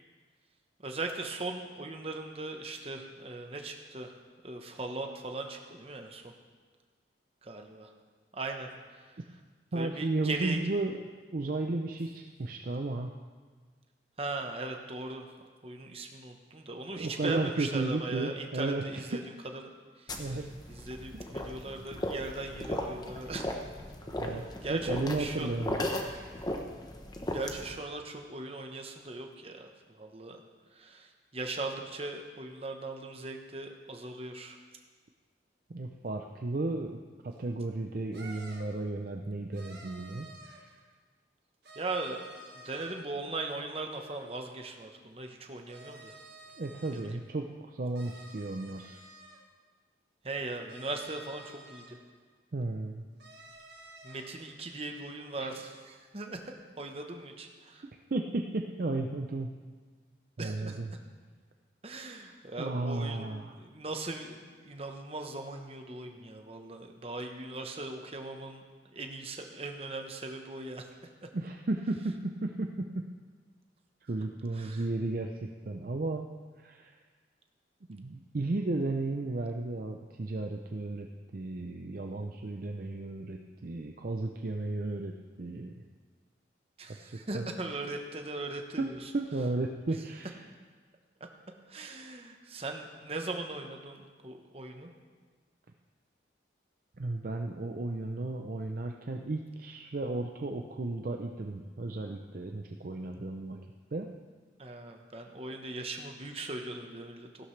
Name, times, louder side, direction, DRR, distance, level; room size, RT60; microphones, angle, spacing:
voice 1, 0.8-4.2 4.4-6.3 7.4-7.9 8.3-9.2 9.7-10.6 14.2-15.3 15.6-19.6 20.0-23.6 24.3-25.5 27.3-30.4 30.7-34.6 41.7-42.2 42.5-46.2 46.9-47.2 50.2-52.0 54.0-57.9 60.4-60.8 61.8-63.3 63.6-68.6 68.9-70.9 74.5-74.9 86.8-89.1 91.7-94.9 104.6-107.5, right 2 dB, 30° right, 4 dB, 1.0 m, -39 dB
voice 2, 9.7-11.0 11.3-13.1 17.0-19.2 20.2-20.5 24.2-24.4 24.7-26.5 35.7-37.0 37.2-40.7 46.6-49.0 52.5-53.0 55.4-55.5 58.1-59.5 60.4-60.9 62.6-63.5 71.3-73.1 74.1-76.3 76.6-76.9 77.9-81.1 81.3-85.7 87.0-87.4 87.7-87.8 88.8-90.4 97.0-103.6 103.9-104.1, right 2 dB, 50° right, 3 dB, 0.5 m, -34 dB
sound 1, 20.1-27.8, left 1 dB, 20° left, 0.9 m, -37 dB
sound 2, 37.3-37.4 38.1-38.8 39.5-40.7 41.6-43.1 43.9-44.5 45.6-47.1 47.9-49.4 50.7-52.0 53.2-54.3, right 2 dB, 65° right, 1.6 m, -51 dB
15.5 x 11.5 x 3.3 m, 1.5 s
head